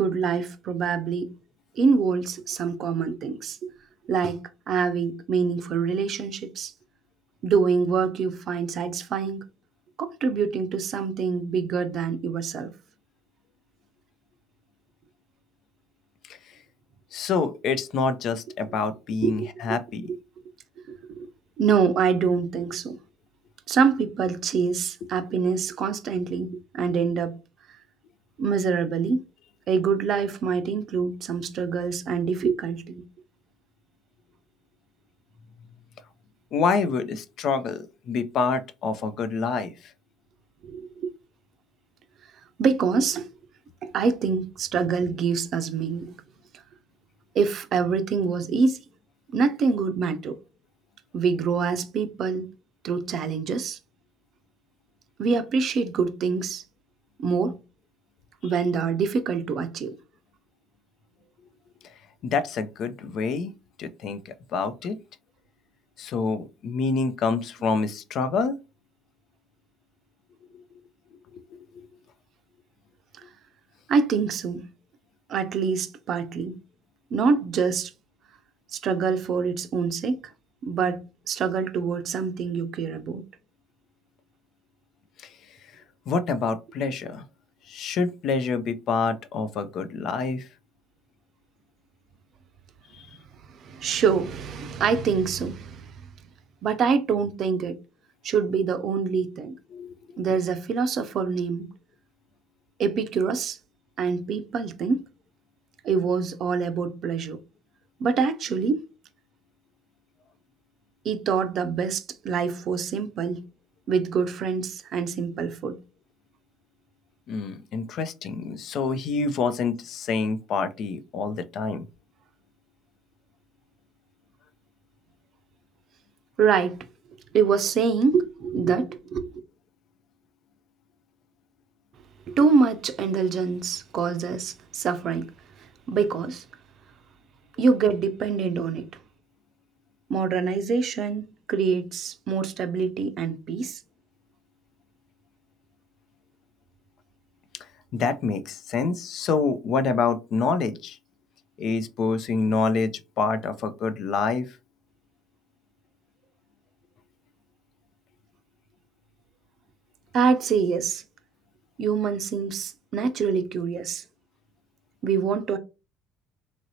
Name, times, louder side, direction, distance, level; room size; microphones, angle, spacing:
voice 1, 0.0-1.3 1.8-3.7 4.1-4.4 4.7-6.7 7.4-9.4 10.0-12.7 19.2-19.8 20.9-21.3 21.6-23.0 23.7-27.3 28.4-29.2 29.7-33.0 40.6-41.1 42.6-43.3 43.8-46.1 47.3-48.8 49.3-50.4 51.1-52.5 52.8-53.8 55.2-56.6 57.2-57.6 58.4-59.9 73.9-74.6 75.3-76.6 77.1-77.9 78.7-80.2 80.6-83.2 93.5-95.9 96.6-97.8 98.2-99.6 100.2-101.7 102.8-103.6 104.0-105.0 105.8-107.4 108.0-108.8 111.0-113.4 113.9-115.8 126.4-126.9 127.3-129.4 132.3-135.3 135.9-136.4 137.6-138.9 140.1-143.8 160.1-161.0 161.8-164.0 165.0-165.6, right 5 dB, 55° right, 0.5 m, -25 dB
voice 2, 17.1-20.1 36.5-39.7 62.2-63.5 63.8-65.0 66.0-68.6 71.3-71.4 85.2-85.3 86.1-87.2 87.7-90.5 92.9-93.0 99.7-99.9 117.3-121.9 147.9-151.0 151.6-154.5, left 4 dB, 60° left, 0.4 m, -27 dB
3.1 x 2.6 x 2.7 m
hypercardioid pair, 60°, 0 cm